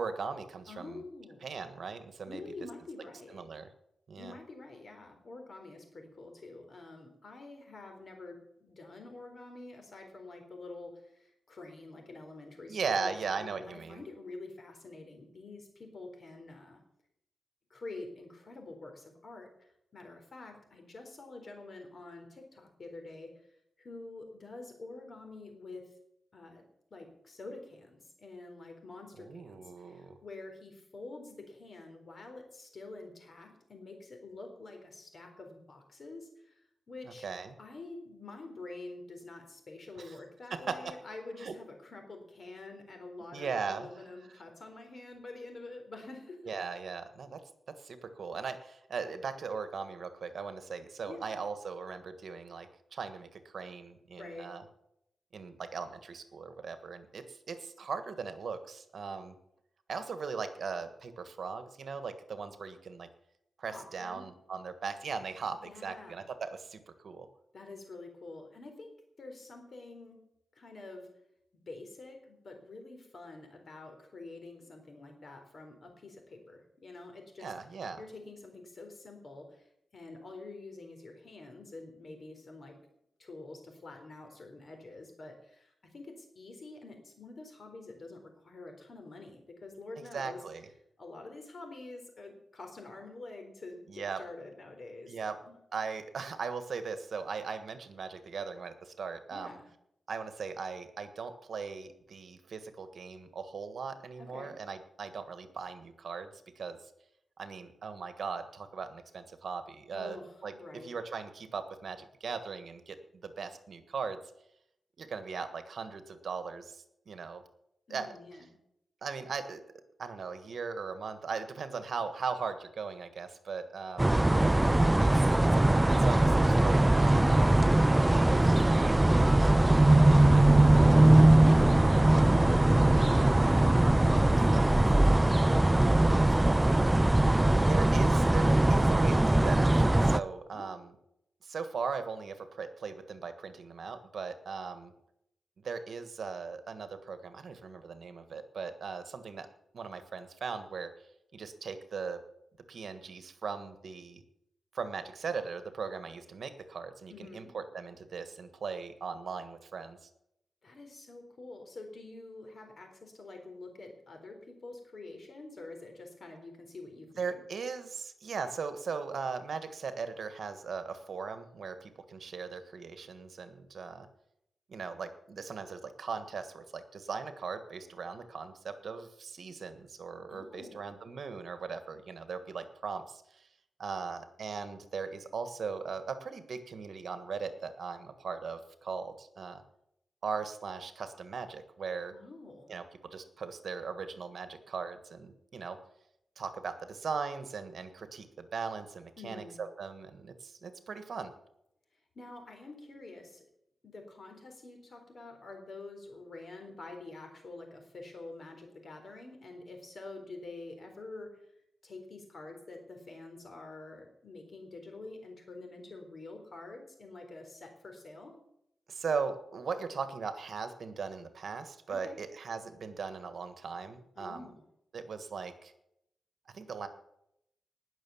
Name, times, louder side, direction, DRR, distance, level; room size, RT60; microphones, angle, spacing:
voice 1, 0.0-1.0 1.4-2.4 3.3-3.7 4.1-4.4 12.7-14.0 29.2-30.2 37.2-37.6 40.0-40.1 40.5-40.9 41.4-41.5 43.3-43.9 46.4-47.4 47.7-54.6 55.3-59.3 59.9-63.1 63.6-67.3 77.4-78.0 90.1-90.7 93.9-94.2 95.1-95.4 95.7-99.6 100.1-106.3 106.5-106.8 107.4-110.2 110.4-113.0 113.2-114.2 115.0-117.4 117.9-118.1 119.0-119.6 120.0-124.2 125.0-132.1 137.7-140.9 141.4-144.9 145.6-149.5 149.7-150.9 151.3-152.2 152.7-154.2 154.7-160.1 167.2-174.1 174.7-183.5 183.8-189.6 190.2-192.1 192.7-195.8 196.4-201.3 218.9-224.4 224.9-225.7 226.5-226.9, right 5 dB, 65° right, 10 dB, 1.5 m, -39 dB
voice 2, 0.7-1.5 2.3-3.4 4.2-16.8 17.7-23.3 23.8-25.8 26.3-26.6 26.9-37.3 37.6-46.4 51.1-51.3 54.2-54.5 63.7-64.2 65.5-66.2 67.5-68.9 69.2-70.2 70.5-71.1 71.7-77.5 78.0-79.7 79.9-82.8 83.2-90.4 91.0-95.5 99.3-99.7 104.2-104.5 109.9-110.9 117.9-118.5 133.5-138.1 140.4-140.7 157.1-157.5 160.6-167.4 180.3-180.9 192.1-192.7 199.2-199.6 202.1-203.4 203.8-211.4 211.8-218.3 221.9-222.2 224.2-224.6, left 2 dB, 50° left, 4 dB, 4.0 m, -47 dB
sound 1, 124.0-140.2, right 1 dB, 15° right, 0.5 m, -22 dB
19.0 x 6.6 x 7.1 m, 0.77 s
wide cardioid pair, 95°, 0 cm